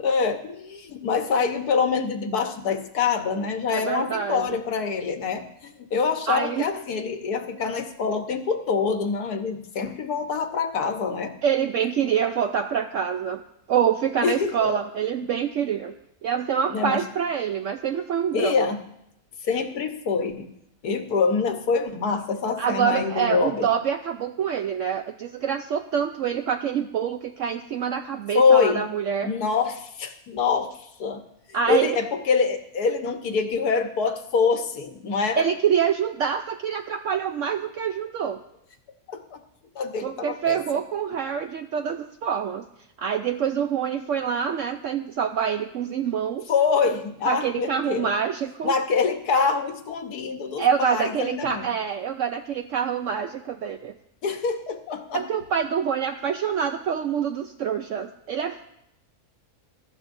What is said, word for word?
É, mas saiu pelo menos de debaixo da escada, né? Já É era uma vitória verdade. para ele, né? Eu achava que Aí assim, ele ia ficar na escola o tempo todo, não, ele sempre voltava para casa, né? ele bem queria voltar para casa ou ficar na escola. Ele bem queria. Ia ser uma Né, paz mas para ele, mas sempre foi um drama. ia, sempre foi. E pô, menina, foi massa essa cena Agora, aí do é, o Dobby. Dobby acabou com ele, né? Desgraçou tanto ele com aquele bolo que cai em cima da cabeça lá da Foi. mulher. Nossa, nossa. Ele, é Aí porque ele, ele não queria que o Harry Potter fosse, não ele era? queria ajudar, só que ele atrapalhou mais do que ajudou. A dele Porque estava ferrou péssima. com o Harry de todas as formas. Aí depois o Rony foi lá, né? Tentar salvar ele com os irmãos, Foi. com Ah, aquele meu carro Deus. mágico. Naquele carro escondido dos Eu gosto pais daquele, ainda ca... mais. é, eu gosto daquele carro mágico dele. É porque o pai do Rony é apaixonado pelo mundo dos trouxas. Ele é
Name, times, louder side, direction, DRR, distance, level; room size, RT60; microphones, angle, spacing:
voice 1, 0.0-11.4 14.2-14.7 16.7-17.0 18.3-18.8 19.4-20.5 20.8-23.6 28.3-28.8 29.2-31.2 31.7-35.5 39.1-39.4 39.7-40.6 46.5-48.1 48.6-51.7 54.2-55.3, left 5 dB, 85° left, 5 dB, 1.7 m, -25 dB
voice 2, 3.7-4.6 6.3-6.6 11.4-13.4 13.7-15.9 16.2-18.7 22.6-29.3 31.5-32.0 35.4-38.4 40.0-42.6 43.0-46.5 47.3-48.7 50.6-53.9 55.1-58.6, right 8 dB, 65° right, 6 dB, 0.9 m, -26 dB
21.5 x 12.5 x 2.6 m, 0.79 s
omnidirectional pair, 1.6 m